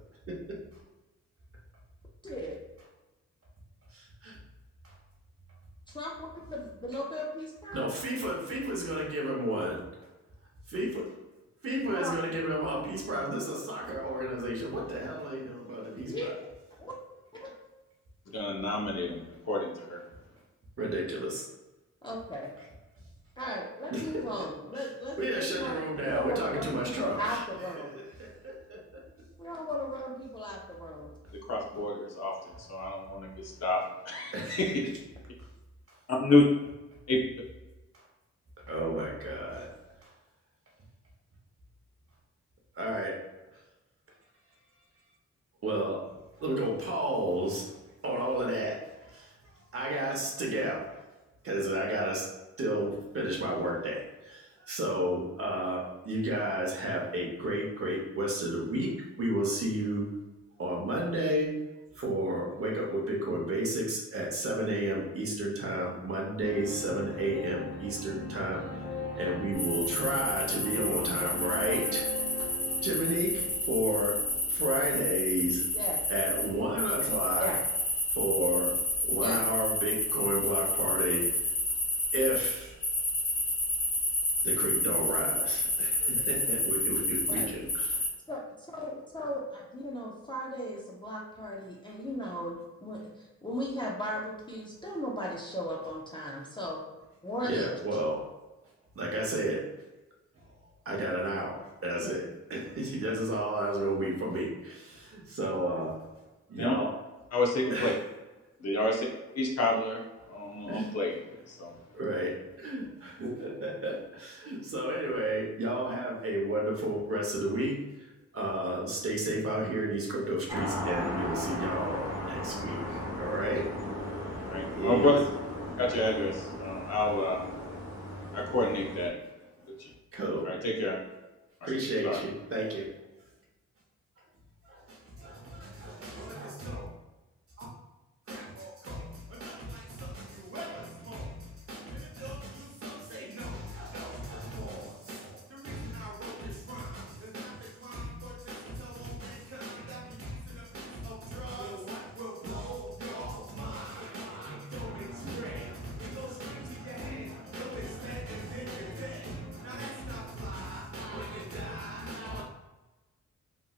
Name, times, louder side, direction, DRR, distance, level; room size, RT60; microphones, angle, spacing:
voice 1, 2.2-2.5 5.9-7.9 11.9-12.1 16.1-16.3 16.8-16.9 17.4-17.5 22.0-22.6 23.4-28.0 29.4-31.1 75.7-76.0 77.4-77.6 79.2-79.4 87.3-87.5 88.3-96.8 97.2-97.7, equal, 15° left, -3 dB, 0.4 m, -36 dB
voice 2, 7.7-9.8 10.7-11.0 11.6-16.4 20.8-21.5 23.9-24.5 24.7-24.9 25.2-28.8 34.3-34.6 35.9-36.0 38.7-39.7 40.0-40.1 42.7-43.2 45.6-46.0 46.4-47.8 48.0-51.0 51.4-52.3 52.6-60.1 60.6-61.6 61.9-68.8 69.1-72.1 72.8-74.1 74.5-75.6 76.1-77.5 78.1-78.7 79.0-81.2 82.1-82.7 84.4-88.0 97.4-98.2 98.9-99.7 100.4-100.5 100.9-105.9 106.5-106.9 107.7-108.0 110.7-110.9 111.9-123.7 124.7-125.1 130.1-130.5 131.6-132.9 134.6-136.9 137.6-137.7 138.3-162.4, right 1 dB, 50° right, -1 dB, 0.7 m, -33 dB
voice 3, 18.3-20.0 31.5-34.8 36.1-36.4 37.1-37.2 106.6-106.7 107.3-107.9 108.6-109.1 109.4-110.0 110.3-111.2 111.5-111.7 124.5-125.2 125.8-127.4 128.3-129.1 129.8-129.9 130.4-130.9 131.6-131.7 132.0-132.2, left 2 dB, 60° left, -1 dB, 0.7 m, -29 dB
sound 1, 66.4-74.6, left 2 dB, 45° left, 1.0 m, -39 dB
sound 2, 69.5-76.4 76.8-82.5 82.8-88.1, left 1 dB, 85° left, 1.0 m, -30 dB
sound 3, 120.5-129.1, left 1 dB, 10° right, 1.0 m, -36 dB
3.0 x 2.6 x 2.4 m, 1.1 s
wide cardioid pair, 145°, 29 cm